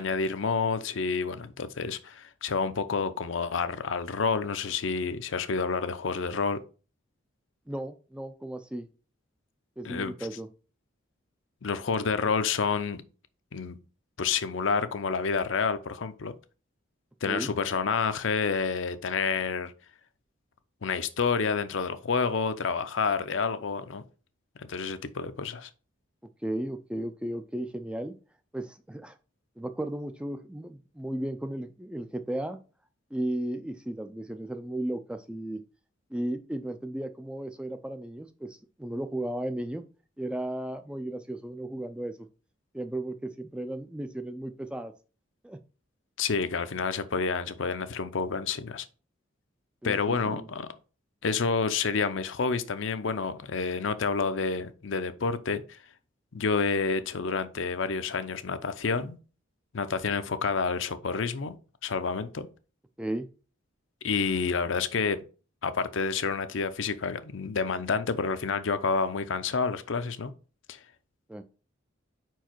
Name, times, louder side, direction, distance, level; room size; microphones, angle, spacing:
voice 1, 0.0-6.6 9.8-10.1 11.6-13.0 13.5-13.8 14.2-16.3 17.2-19.7 20.8-24.0 24.6-25.7 46.2-48.9 49.8-50.7 51.2-55.8 56.3-59.2 59.7-61.5 61.8-62.5 64.0-65.2 65.6-70.3 70.7-70.8, left 5 dB, 70° left, 0.6 m, -29 dB
voice 2, 7.7-8.9 9.8-10.5 17.2-17.5 26.4-28.1 28.5-29.2 29.6-32.6 33.1-35.6 36.1-39.8 40.2-42.2 42.7-44.9 45.4-45.6 49.8-50.5 63.0-63.3 71.3-71.4, right 1 dB, 5° right, 0.3 m, -35 dB
5.0 x 4.6 x 4.4 m
head